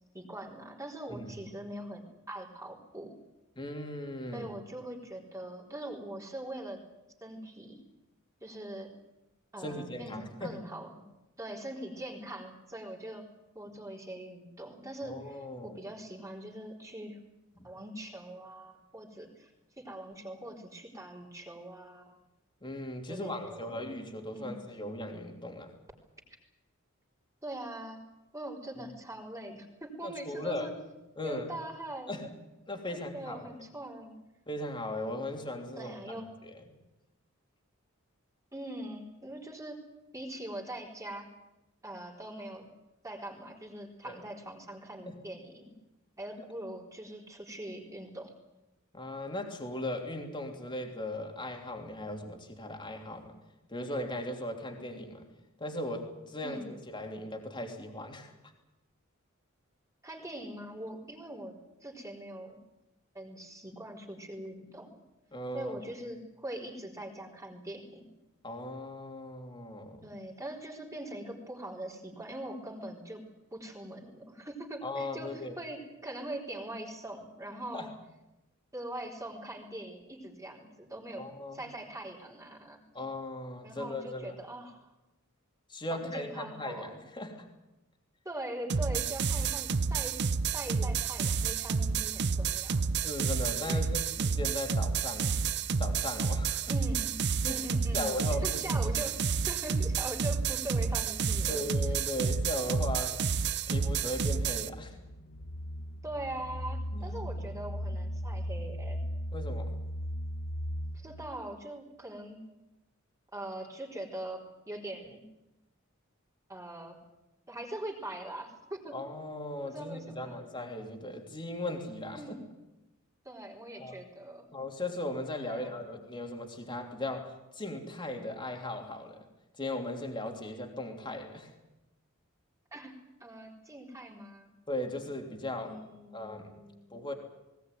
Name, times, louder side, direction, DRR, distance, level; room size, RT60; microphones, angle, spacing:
voice 1, 0.1-3.2 4.3-6.8 7.2-7.8 8.4-8.9 9.5-11.0 11.4-13.3 13.5-17.2 17.6-19.5 19.8-22.1 23.1-23.6 24.3-24.6 27.4-28.0 28.3-30.7 31.2-32.3 32.9-34.1 35.8-36.3 38.5-39.8 40.1-41.3 41.8-42.6 43.0-45.7 46.2-48.3 56.4-56.7 60.0-61.5 61.8-62.6 63.1-64.9 65.5-68.1 70.0-73.2 73.5-77.9 78.7-81.2 81.5-82.8 83.6-84.9 85.9-87.0 88.2-90.2 90.5-92.8 93.7-93.9 96.7-97.1 97.5-101.6 106.0-109.0 110.9-112.4 113.3-115.2 116.5-117.0 117.5-119.0 119.6-120.4 122.2-122.5 123.2-124.5 125.4-126.0 132.7-134.5 135.6-137.1, right 1 dB, 15° right, -1 dB, 4.0 m, -42 dB
voice 2, 3.6-4.5 9.6-10.6 15.0-15.8 17.6-17.7 22.6-25.7 30.0-30.7 31.2-31.5 32.1-32.3 32.7-33.5 34.5-36.2 36.5-36.6 44.0-44.2 45.1-45.2 48.9-53.3 53.7-55.3 55.6-58.3 65.3-65.8 68.4-70.1 74.8-75.5 77.7-77.9 81.2-81.6 82.9-84.3 85.7-87.5 90.8-90.9 93.0-95.3 95.8-96.7 97.4-97.6 97.9-98.9 101.5-103.2 103.7-105.0 106.9-107.2 109.3-109.7 118.9-122.4 123.8-123.9 124.5-129.2 129.6-131.5 134.7-135.7 136.1-136.6 136.9-137.1, left 1 dB, 25° left, 3 dB, 3.1 m, -38 dB
sound 1, 88.7-104.7, right 5 dB, 55° right, 0.7 m, -30 dB
sound 2, 103.7-111.5, equal, 60° left, 1.3 m, -38 dB
19.5 x 18.5 x 9.3 m, 0.98 s
head